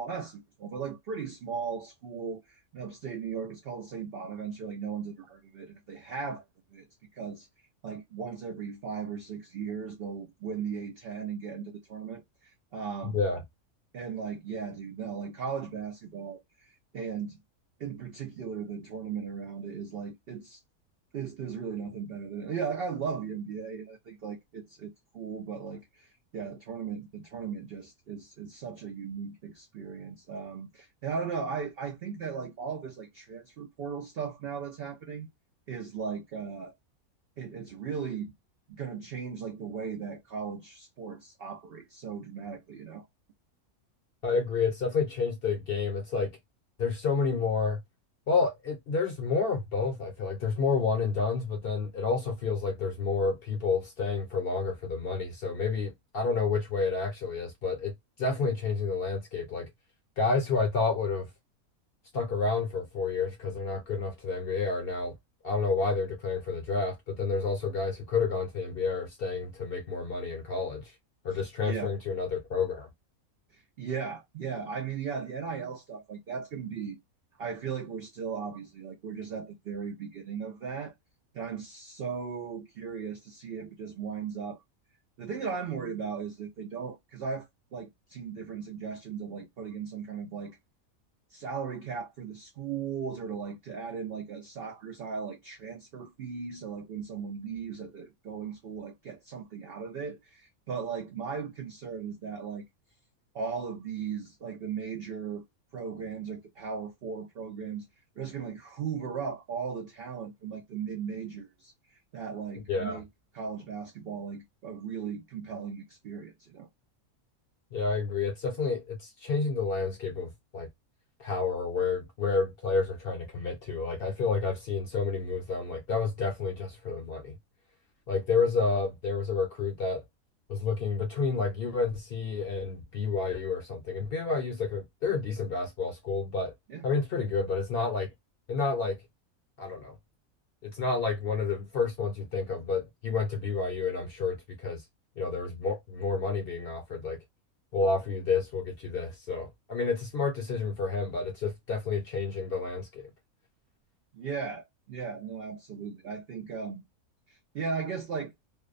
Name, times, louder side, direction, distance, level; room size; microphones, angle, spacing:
voice 1, 0.0-6.4 6.7-6.9 7.1-7.5 7.8-13.2 13.9-17.4 17.8-20.6 21.1-35.3 35.7-36.7 37.4-38.3 38.7-43.1 71.3-71.9 73.5-77.0 77.4-80.9 81.3-84.6 85.2-90.6 91.3-102.6 103.3-105.4 105.7-107.9 108.2-113.1 113.3-116.7 136.7-136.8 154.1-156.8 157.3-158.3, right 6 dB, 75° right, 0.5 m, -37 dB
voice 2, 13.0-13.4 44.2-46.3 46.8-47.8 48.3-57.9 58.2-59.7 60.2-61.3 62.1-65.1 65.4-70.9 71.2-72.9 112.7-113.0 117.7-120.7 121.2-127.3 128.1-130.0 130.5-136.5 136.8-138.1 138.5-139.0 139.6-139.9 140.6-144.8 145.2-147.2 147.7-153.1, left 4 dB, 55° left, 0.7 m, -30 dB
2.6 x 2.0 x 2.4 m
omnidirectional pair, 1.5 m